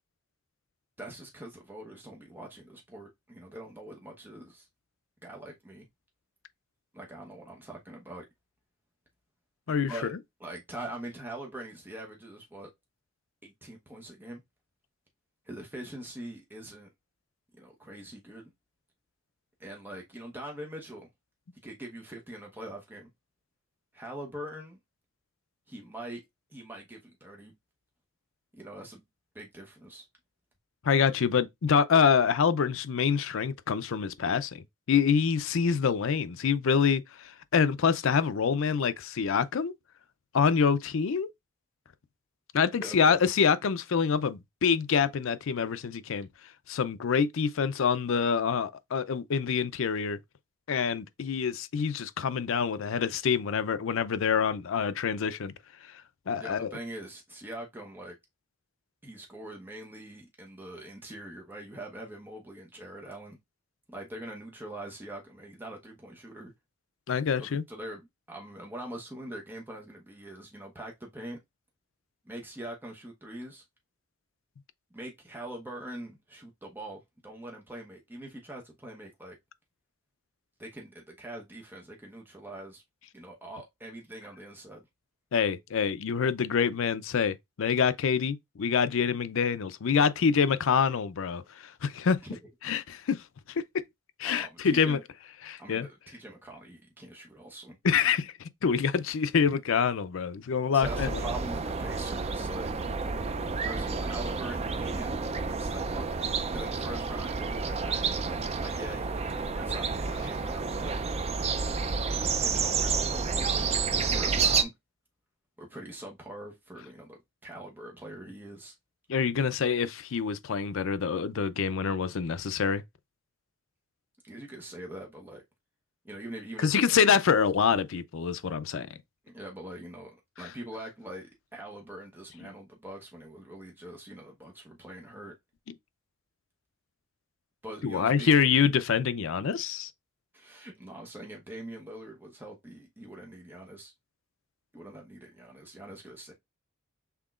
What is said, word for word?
That's just because the voters don't be watching the sport. You know, they don't know as much as a guy like me. Like I don't know what I'm talking about. Are you But sure? like Ty, I mean, Halliburton's the average is what eighteen points a game. His efficiency isn't, you know, crazy good. And like, you know, Donovan Mitchell, he could give you fifty in a playoff game. Halliburton, he might he might give you thirty. You know, that's a big difference. I got you, but Do- uh, Halliburton's main strength comes from his passing. He he sees the lanes. He really, and plus to have a role man like Siakam on your team, I think Yeah, Sia- Siakam's filling up a big gap in that team ever since he came. Some great defense on the uh, uh in the interior, and he is he's just coming down with a head of steam whenever whenever they're on uh, transition. Uh, yeah. The uh, thing is, Siakam, like he scores mainly in the interior, right? You have Evan Mobley and Jared Allen. Like they're gonna neutralize Siakam, and he's not a three point shooter. I got So, you. so they're um, what I'm assuming their game plan is gonna be is, you know, pack the paint, make Siakam shoot threes, make Halliburton shoot the ball. Don't let him play make. Even if he tries to play make, like they can the Cavs defense, they can neutralize, you know, all everything on the inside. Hey, hey, you heard the great man say, they got K D, we got Jaden McDaniels, we got T J McConnell, bro. Um, T J, Mc- T J, I yeah, mean T J McConnell, you, you can't shoot also. we got T J McConnell, bro. He's gonna So lock that's the that. problem with the Pacers. Like, first of all, Halliburton and Ian, they step up. And then the first round pick, like, yeah, that's not the end of the game now. But, you know, the first round, we're pretty subpar for, you know, the caliber of player he is. Are you gonna say if he was playing better, the the game winner wasn't necessary? I guess you could say that, but like, you know, even if even if Because you he could say that for a lot of people, is what I'm saying. yeah, but like, you know, like people act like Halliburton dismantled the Bucks when it was really just, you know, the Bucks were playing hurt. But you Do know, I hear speaking, you defending Giannis? no, I'm saying if Damian Lillard was healthy, he wouldn't need Giannis. He wouldn't have needed Giannis. Giannis could have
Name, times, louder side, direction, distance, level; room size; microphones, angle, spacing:
voice 1, 1.0-4.7 5.2-5.8 6.9-8.2 9.9-10.1 10.4-12.7 13.4-14.4 15.4-16.9 17.6-18.5 19.6-21.1 21.6-23.1 23.9-24.8 25.7-26.2 26.5-27.5 28.5-29.0 29.3-30.1 42.8-43.2 56.4-58.2 59.0-63.4 63.9-66.5 67.4-71.4 72.2-73.6 74.9-79.4 80.6-82.8 83.1-84.9 92.2-92.4 94.2-95.0 95.6-97.8 100.7-102.7 103.7-106.1 106.5-108.0 108.6-111.0 112.4-114.7 115.6-118.7 124.2-125.4 126.0-127.0 129.2-135.3 137.6-138.4 140.3-143.9 144.7-146.3, right 1 dB, 10° right, 0.9 m, -43 dB
voice 2, 30.8-39.7 40.3-41.3 42.5-46.3 46.7-50.2 50.7-55.5 56.3-56.7 67.1-67.6 85.3-92.2 92.6-93.2 94.2-95.0 95.4-95.9 97.8-101.2 119.1-122.8 126.6-128.9 137.8-139.9, left 6 dB, 65° left, 0.5 m, -26 dB
sound 1, 100.8-114.6, right 5 dB, 30° right, 0.5 m, -30 dB
5.8 x 3.7 x 2.4 m
head